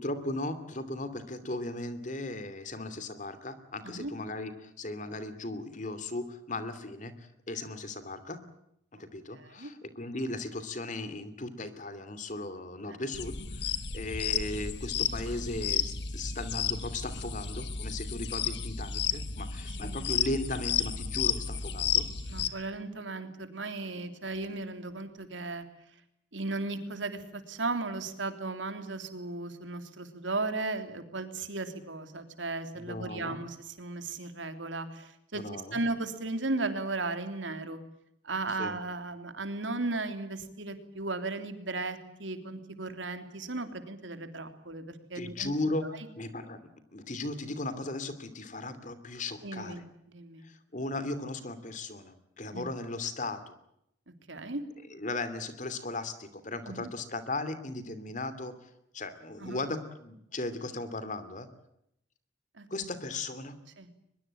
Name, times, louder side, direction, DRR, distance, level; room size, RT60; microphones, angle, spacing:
voice 1, 0.0-7.1 7.5-8.4 9.0-22.0 22.5-22.6 32.8-33.4 35.3-35.8 38.6-38.7 45.1-46.6 46.9-49.8 50.7-53.6 54.9-58.5 58.9-61.5 62.7-63.5, left 2 dB, 40° left, 12 dB, 2.8 m, -37 dB
voice 2, 9.3-9.7 12.9-13.0 19.6-20.0 22.3-25.6 26.3-37.8 38.2-44.8 45.1-45.5 45.8-46.1 49.4-50.4 52.5-52.7 54.3-54.6 56.6-56.9 59.4-59.6 62.6-62.7 63.8-63.9, right 3 dB, 85° right, 8 dB, 3.3 m, -36 dB
sound 1, 13.1-22.5, left 8 dB, 65° left, 1.7 m, -32 dB
23.0 x 22.0 x 8.9 m, 0.77 s
head